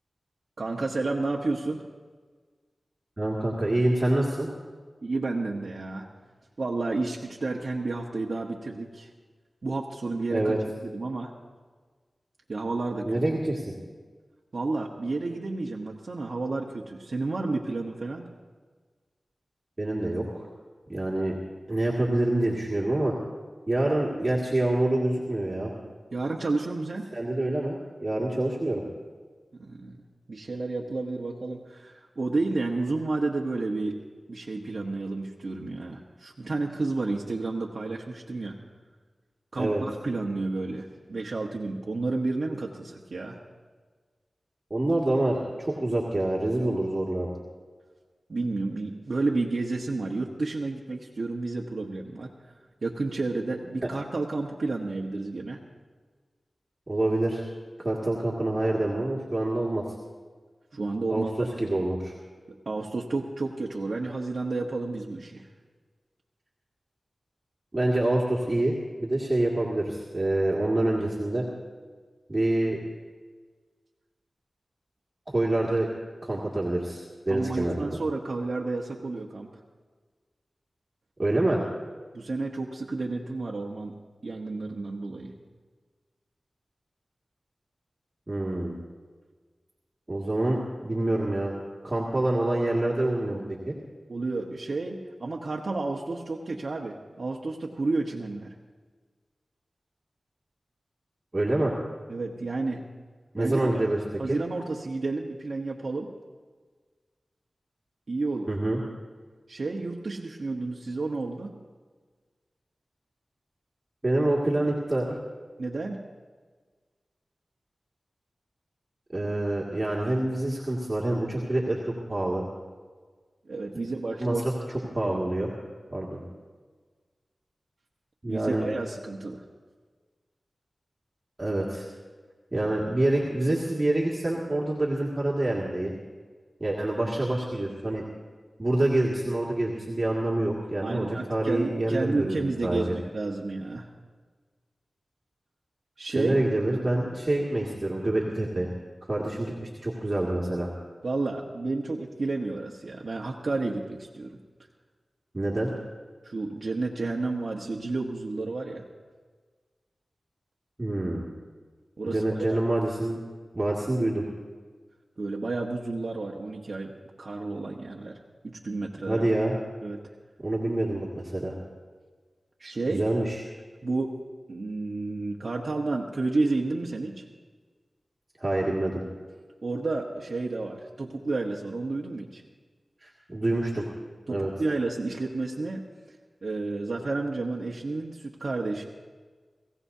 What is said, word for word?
Kanka selam, ne yapıyorsun? Tamam kanka iyiyim, sen nasılsın? İyi benden de ya. Vallahi iş güç derken bir haftayı daha bitirdik. Bu hafta sonu bir yere kaçayım Evet. dedim ama ya havalar da Nereye kötü. gideceksin? Vallahi bir yere gidemeyeceğim, baksana havalar kötü. Senin var mı bir planın falan? Benim de yok. Yani ne yapabilirim diye düşünüyorum ama yarın gerçi yağmurlu gözükmüyor ya. Yarın çalışıyor musun sen? Sende de öyle mi? Yarın çalışmıyorum. Bir şeyler yapılabilir bakalım. O değil de yani uzun vadede böyle bir bir şey planlayalım istiyorum ya. Şu bir tane kız var, Instagram'da paylaşmıştım ya. Kamplar Evet. planlıyor böyle beş altı günlük. Onların birine mi katılsak ya? Onlar da ama çok uzak ya. Rezil oluruz oralarda. Bilmiyorum. Bir, böyle bir gezesim var. Yurt dışına gitmek istiyorum. Vize problemi var. Yakın çevrede bir E, Kartal kampı planlayabiliriz gene. Olabilir. Kartal kampına hayır demem ama şu anda olmaz. Şu anda olmaz Ağustos gibi bence. olur. Ağustos çok, çok geç olur. Bence Haziran'da yapalım biz bu işi. Bence Ağustos iyi. Bir de şey yapabiliriz. Ee, ondan öncesinde bir koylarda kamp atabiliriz. Ama Deniz Mayıs'tan kenarında. sonra kahvelerde yasak oluyor kamp. Öyle mi? Bu sene çok sıkı denetim var orman yangınlarından dolayı. Hmm. O zaman bilmiyorum ya. Kamp alan olan yerlerde olmuyor mu peki? Oluyor şey ama Kartal Ağustos çok geç abi. Ağustos'ta kuruyor çimenler. Öyle mi? Evet yani Ne bence zaman gidebiliriz Haziran peki? ortası gidelim, bir plan yapalım. İyi Hı olur. hı. Şey, yurt dışı düşünüyordunuz siz, o ne oldu? Benim o plan iptal. Neden? Ee, Yani hem vize sıkıntısı var hem uçak biletleri çok pahalı. Evet, vize başlı başına Masraf da çok sıkıntı. pahalı oluyor. Pardon. Vize Yani bayağı sıkıntılı. evet. Yani bir yere vizesiz bir yere gitsen orada da bizim para değerli değil. Yani başa baş gidiyorsun. Hani burada gezmişsin, orada gezmişsin bir anlamı yok. Yani ne Aynen, olacak? artık Tarihi kendi, yerleri kendi görüyorsun ülkemizde gezmek sadece. lazım ya. İşte nereye Şey, gidebiliriz? Ben şey gitmek istiyorum. Göbekli Tepe. Kardeşim gitmişti. Çok güzeldi mesela. valla beni çok etkilemiyor orası ya. Ben Hakkari'ye gitmek istiyorum. Neden? Şu Cennet Cehennem Vadisi ve Cilo buzulları var ya. Hmm. Orası Cennet Cehennem bayağı Vadisi'nin Vadisi'ni duydum. böyle bayağı buzullar var. on iki ay karlı olan yerler. üç bin Hadi metreler. ya. Evet. Onu bilmiyordum bak mesela. Şey, Güzelmiş. bu hmm, Kartal'dan Köyceğiz'e indin mi sen hiç? Hayır bilmiyordum. Orada şey de var. Topuklu Yaylası var. Onu duydun mu hiç? Duymuştum. Topuklu Evet. Yaylası'nın işletmesini e, Zafer amcamın eşinin süt kardeşi.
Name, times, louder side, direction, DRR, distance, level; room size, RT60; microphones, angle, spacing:
voice 1, 0.6-1.8 5.0-6.1 6.6-9.1 9.6-10.5 10.8-11.3 12.5-13.2 14.5-18.3 26.1-27.1 29.6-30.0 30.3-34.0 34.3-38.5 39.5-43.4 48.3-52.3 52.8-55.6 60.7-61.5 62.6-65.5 77.3-79.5 82.1-83.9 84.2-85.3 94.1-98.5 102.1-102.8 103.4-103.6 104.2-106.1 108.1-108.5 109.5-111.5 115.6-116.0 123.5-124.5 124.8-125.2 128.3-129.4 140.8-143.9 146.0-146.5 151.0-154.4 156.2-158.8 162.0-162.6 165.2-166.9 167.2-168.2 168.4-169.3 169.8-170.0 172.6-173.0 173.8-174.1 174.5-177.2 179.6-182.4 184.3-185.8 186.4-188.8, right 3 dB, 70° right, -2 dB, 1.1 m, -31 dB
voice 2, 3.2-4.5 10.3-10.6 13.0-13.7 19.8-20.5 20.9-21.4 21.7-23.1 23.7-25.7 27.1-27.8 28.0-28.8 39.6-39.8 44.7-47.3 53.8-53.9 56.9-57.4 57.8-59.8 61.1-61.3 61.6-62.1 67.7-71.4 72.3-72.8 75.3-75.9 76.2-78.0 81.2-81.6 88.3-88.7 90.1-91.5 91.8-93.7 101.3-101.7 103.3-104.0 104.3-104.4 108.5-108.8 114.0-115.2 119.1-122.4 124.2-125.5 125.9-126.2 128.2-128.7 131.4-131.9 132.5-135.9 136.6-138.0 138.6-142.4 142.6-142.9 146.0-148.7 149.0-150.7 155.3-155.7 160.8-161.3 162.0-163.2 163.5-164.2 169.0-169.6 170.4-171.5 172.9-173.4 178.4-179.0 183.0-183.8 184.3-184.5, right 1 dB, 35° right, -4 dB, 2.2 m, -26 dB
23.5 x 16.0 x 2.8 m, 1.5 s
cardioid pair, 40°, 0 cm